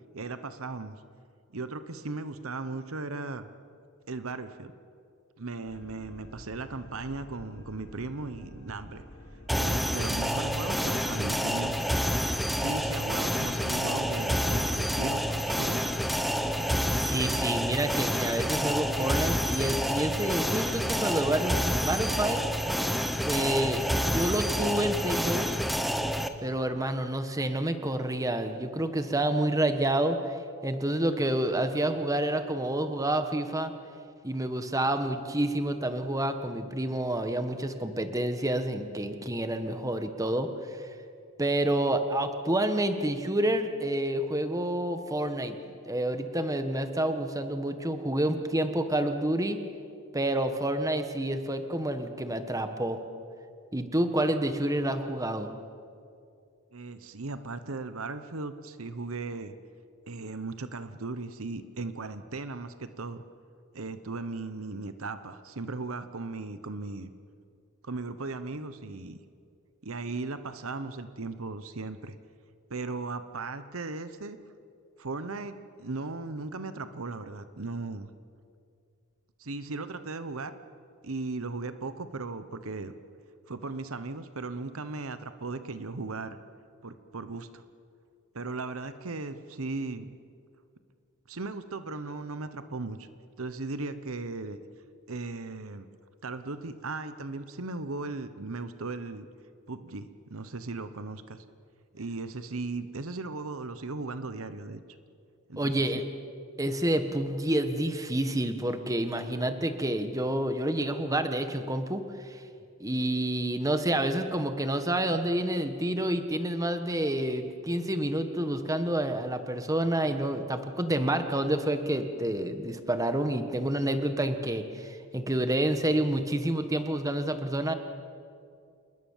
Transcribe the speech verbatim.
y ahí la pasábamos. Y otro que sí me gustaba mucho era el Battlefield. Me, me, me pasé la campaña con, con mi primo y hambre. Sí, sí, mira que a veces juego Fortnite y, y ese justo es que cuando Battlefield eh, yo lo tuve en P C, pero hermano, no sé, no me corría. Yo creo que estaba muy rayado, entonces lo que hacía jugar era como vos jugaba FIFA y me gustaba muchísimo. También jugaba con mi primo, había muchas competencias en que quién era el mejor y todo. Pero actualmente en shooter eh, juego Fortnite. Eh, ahorita me, me ha estado gustando mucho. Jugué un tiempo Call of Duty, pero Fortnite sí fue como el que me atrapó. ¿Y tú cuáles de shooter has jugado? Eh, sí, aparte del Battlefield, sí jugué eh, mucho Call of Duty, sí, en cuarentena más que todo. Eh, tuve mi, mi, mi etapa. Siempre jugaba con mi, con mi, con mi grupo de amigos y, y ahí la pasábamos el tiempo siempre. Pero aparte de ese, Fortnite no, nunca me atrapó, la verdad. No. Sí, sí lo traté de jugar y lo jugué poco, pero porque fue por mis amigos, pero nunca me atrapó de que yo jugar por, por gusto. Pero la verdad es que sí, sí me gustó, pero no, no me atrapó mucho. Entonces sí diría que eh, Call of Duty. Ah, y también sí me jugó el, me gustó el P U B G. No sé si lo conozcas. Y ese sí, ese sí lo juego, lo sigo jugando diario, de hecho. Entonces, oye, ese P U B G es difícil porque imagínate que yo, yo lo llegué a jugar, de hecho, en compu. Y no sé, a veces como que no sabe dónde viene el tiro y tienes más de quince minutos buscando a, a la persona y no, tampoco te marca dónde fue que te dispararon. Y tengo una anécdota en que, en que duré en serio muchísimo tiempo buscando a esa persona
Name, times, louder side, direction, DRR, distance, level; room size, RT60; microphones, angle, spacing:
voice 1, 0.1-1.0 1.5-3.5 4.1-4.7 5.4-9.0 9.6-11.8 12.6-15.9 56.7-59.5 60.1-63.2 63.7-67.1 67.8-69.2 69.8-72.1 72.7-74.4 75.0-78.1 79.4-80.5 81.0-82.9 83.5-86.4 86.8-87.6 88.3-90.1 91.3-93.1 93.4-94.6 95.1-95.9 96.2-99.3 99.7-101.4 101.9-104.8 105.5-106.0, right 3 dB, 75° right, 11 dB, 1.0 m, -37 dB
sound 1, 5.7-24.0, left 1 dB, 60° left, 4.0 m, -50 dB
sound 2, 9.5-26.3, equal, ahead, 1.1 m, -28 dB
voice 2, 17.0-22.9 23.2-25.5 26.4-33.7 34.2-40.9 41.4-45.6 45.9-49.6 50.1-53.0 53.7-55.5 105.6-106.0 106.6-112.4 112.8-127.7, right 1 dB, 15° right, 8 dB, 1.4 m, -29 dB
28.0 x 20.5 x 7.4 m, 2.4 s
head